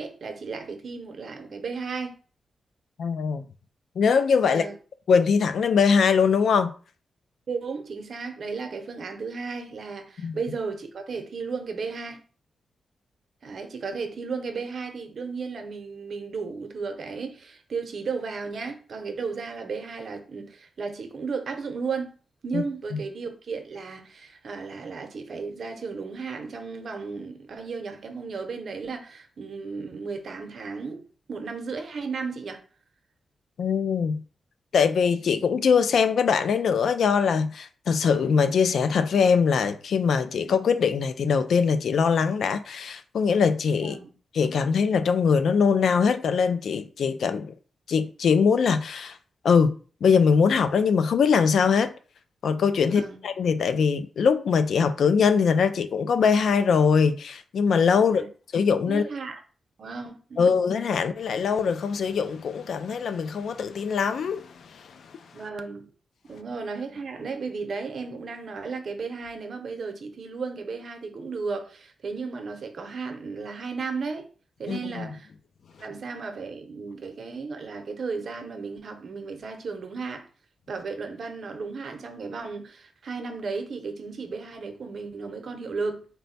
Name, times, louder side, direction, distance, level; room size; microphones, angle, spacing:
voice 1, 0.0-2.2 4.4-4.7 7.5-12.2 13.4-22.1 22.4-31.0 31.3-32.6 43.8-44.1 52.8-53.2 58.0-58.3 58.9-59.4 59.8-60.6 65.3-65.9 66.3-74.3 74.6-75.3 75.8-80.3 80.7-86.0, right 4 dB, 60° right, 0.7 m, -34 dB
voice 2, 3.0-3.5 4.0-4.7 5.1-6.7 10.2-10.4 22.5-22.6 22.9-23.0 33.6-34.2 34.7-44.0 44.3-47.5 47.9-49.2 49.4-49.8 50.0-51.9 52.4-58.2 58.5-59.0 60.4-65.3 74.7-75.1, left 6 dB, 75° left, 0.4 m, -22 dB
4.2 x 2.2 x 4.0 m
cardioid pair, 100°, 0 cm